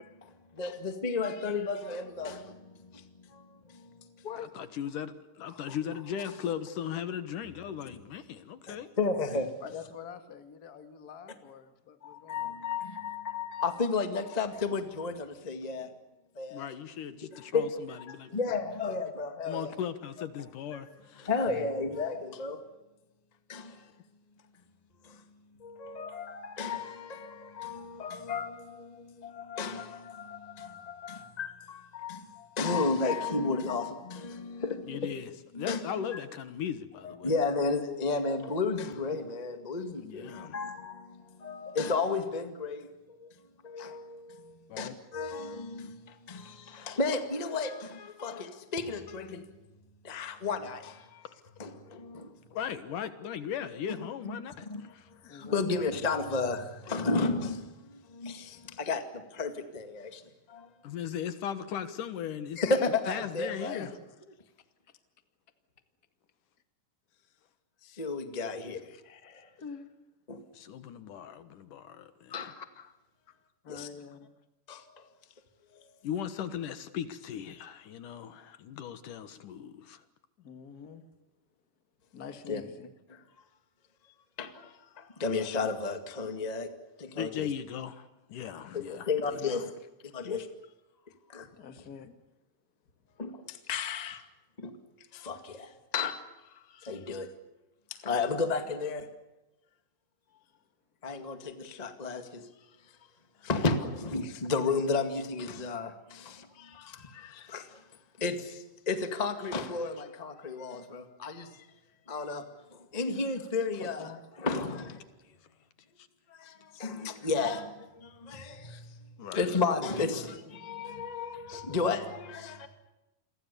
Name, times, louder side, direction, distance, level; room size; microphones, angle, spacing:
voice 1, 0.0-4.2 5.5-5.6 8.7-9.6 12.0-15.9 16.3-16.7 17.3-19.7 20.8-22.7 23.5-23.9 25.0-25.2 25.6-35.1 35.5-36.1 37.0-43.4 43.6-49.5 50.0-51.2 51.6-52.4 54.2-54.4 54.6-60.2 60.5-60.7 62.5-63.8 67.8-68.8 69.3-69.5 70.3-70.4 72.3-72.9 73.7-73.9 74.7-75.1 75.7-75.9 82.5-82.6 83.1-83.2 84.4-86.7 87.0-87.5 88.7-89.7 90.1-90.5 91.3-91.5 93.2-94.2 94.6-94.8 95.1-97.3 97.9-99.1 101.0-102.5 102.8-102.9 103.4-107.8 108.2-111.7 112.1-114.1 114.4-115.0 116.3-122.7, left 4 dB, 15° left, 1.4 m, -33 dB
voice 2, 4.6-8.9 16.5-18.3 19.5-21.3 34.9-37.3 40.0-40.5 44.7-44.9 52.5-55.1 60.8-62.6 63.1-63.9 70.5-72.4 76.0-80.0 87.2-89.7 105.5-105.7 116.0-116.1 119.2-119.5, left 9 dB, 75° left, 2.9 m, -38 dB
voice 3, 9.6-12.6 18.3-18.6 55.2-55.7 63.7-63.9 64.3-64.4 68.7-69.0 69.3-69.9 73.6-74.3 80.4-81.0 82.1-82.9 89.3-89.5 91.5-92.2 113.8-114.2 119.6-120.5, left 6 dB, 35° left, 1.9 m, -45 dB
29.0 x 23.0 x 6.9 m
omnidirectional pair, 3.9 m